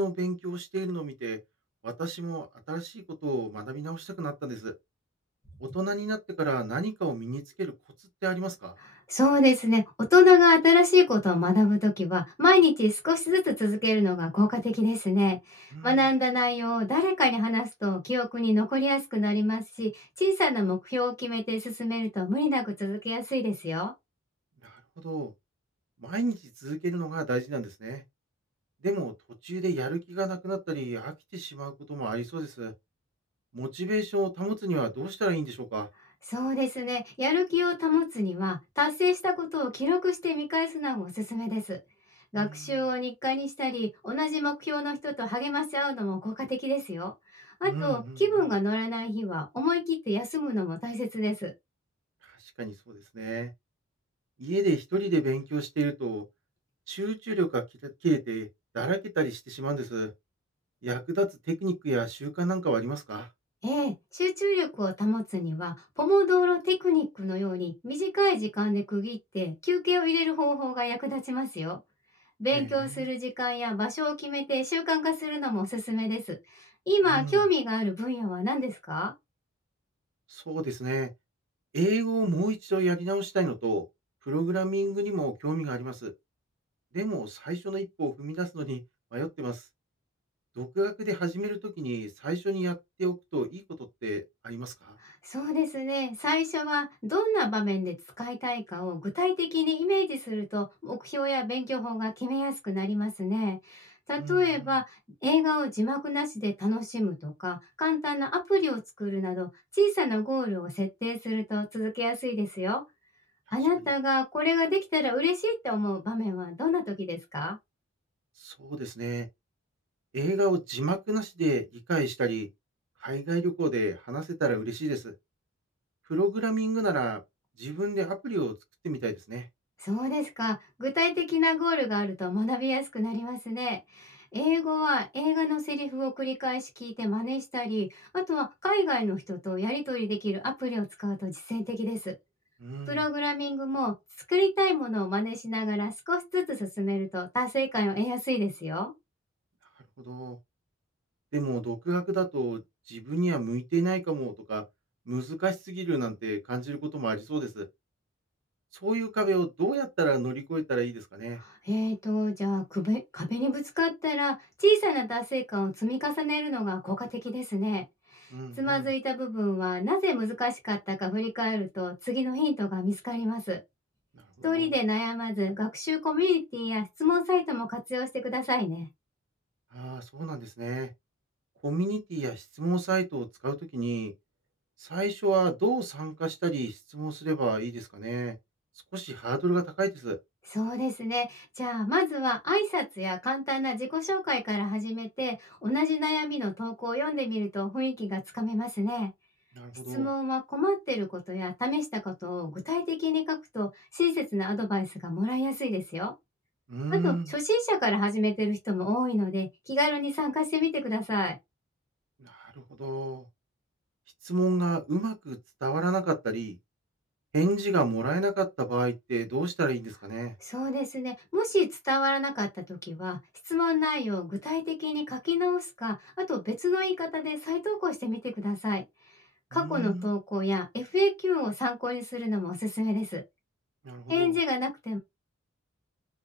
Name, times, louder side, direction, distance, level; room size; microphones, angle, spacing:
voice 1, 0.0-1.4 1.8-4.7 5.7-7.7 8.2-8.7 15.7-16.0 24.6-24.8 25.0-25.3 26.0-28.0 28.8-29.1 29.4-32.7 33.5-35.9 42.4-42.7 47.6-48.2 52.6-53.5 54.4-56.2 56.9-58.5 58.7-60.1 60.8-63.3 72.5-73.1 77.1-77.4 80.3-81.1 81.7-83.8 84.3-86.1 86.9-88.8 89.1-89.6 90.6-92.7 93.0-93.6 94.0-94.9 104.2-104.7 118.4-119.3 120.1-121.6 121.9-122.5 123.0-125.1 126.1-127.2 127.6-128.5 128.8-129.4 142.6-143.0 150.1-150.4 151.3-152.6 152.9-154.6 155.1-157.6 158.8-161.4 168.3-168.9 174.4-174.7 179.7-180.9 181.6-184.1 184.8-188.3 188.9-190.2 199.5-200.1 206.7-207.3 212.2-212.5 212.8-213.2 214.2-216.6 217.3-220.3 229.5-230.1 233.8-234.3, right 2 dB, 85° right, 0.7 m, -30 dB
voice 2, 9.1-9.8 10.1-23.9 36.3-41.8 42.3-51.5 63.6-71.8 72.4-79.1 95.0-105.0 105.2-109.5 109.7-112.8 113.5-117.6 129.8-142.1 142.9-143.9 144.3-148.9 161.4-164.3 164.6-167.8 168.2-168.3 168.6-173.6 174.4-178.9 190.5-199.1 199.9-203.7 203.9-206.1 206.9-211.4 220.4-223.2 223.5-228.8 229.5-233.2 234.1-235.0, left 2 dB, 15° left, 0.7 m, -27 dB
2.5 x 2.0 x 2.5 m
head